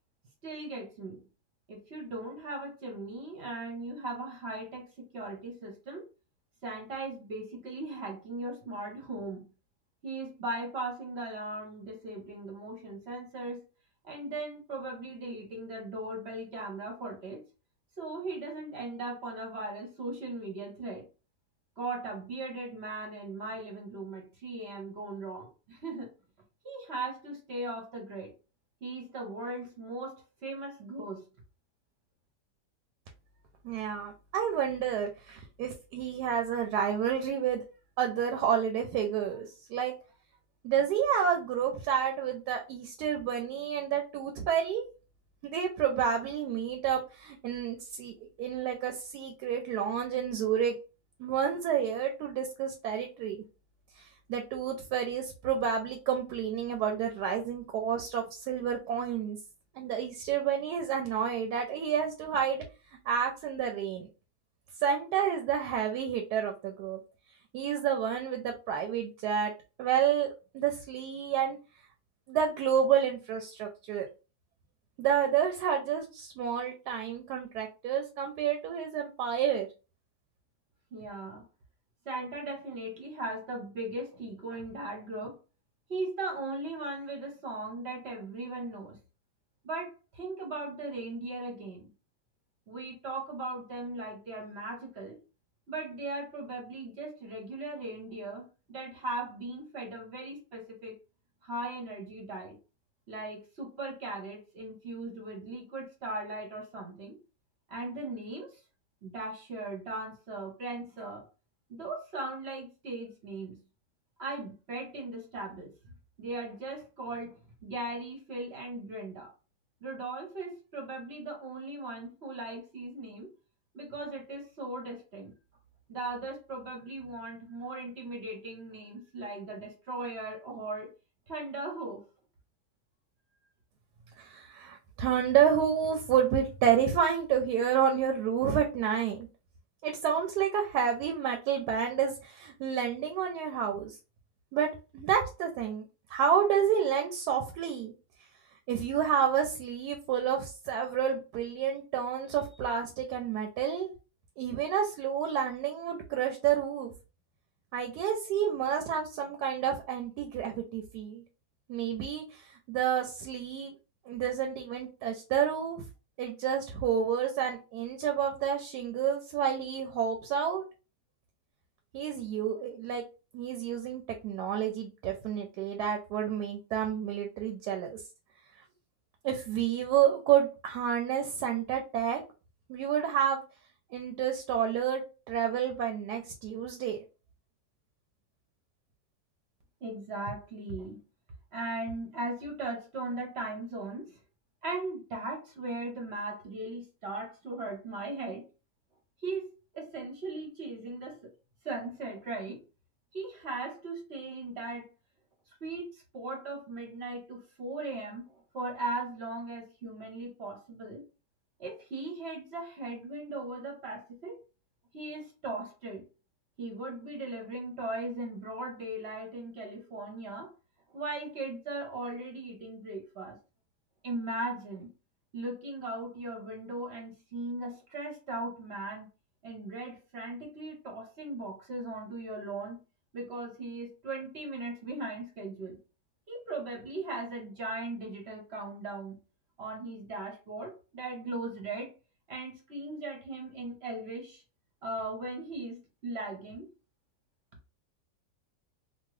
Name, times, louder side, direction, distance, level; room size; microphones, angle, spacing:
voice 1, 0.4-1.2 1.7-6.1 6.6-9.4 10.0-13.6 14.0-17.4 18.0-21.0 21.8-26.1 26.6-28.3 28.8-31.2 80.9-81.5 82.0-85.4 85.9-89.0 89.6-91.9 92.7-95.2 95.7-101.0 101.4-102.6 103.1-107.2 107.7-108.6 109.0-111.3 111.7-113.6 114.2-119.3 119.8-123.3 123.7-125.3 125.9-130.9 131.3-132.0 189.8-191.0 191.5-194.1 194.6-198.5 199.2-199.5 199.7-201.3 201.6-202.6 203.1-204.9 205.6-205.8 206.1-211.0 211.6-214.4 214.9-216.1 216.6-220.5 220.9-223.4 224.0-224.9 225.3-229.1 229.4-232.8 233.1-235.8 236.3-239.2 239.6-241.9 242.3-244.4 244.8-246.7, right 2 dB, 50° right, 0.8 m, -38 dB
voice 2, 33.6-37.6 38.0-39.9 40.6-44.9 45.4-48.1 48.4-50.7 51.2-53.4 54.0-59.4 59.7-62.6 63.1-64.1 64.8-67.0 67.5-69.5 69.8-71.6 72.3-74.1 75.0-79.7 134.2-139.3 139.8-144.0 144.5-144.7 144.9-147.9 148.7-153.9 154.4-156.9 157.7-161.2 161.7-163.7 164.1-165.8 166.2-170.6 171.9-173.0 173.3-178.0 179.2-182.2 182.7-183.4 183.9-187.0, right 8 dB, 75° right, 1.1 m, -29 dB
2.8 x 2.4 x 3.0 m
omnidirectional pair, 1.9 m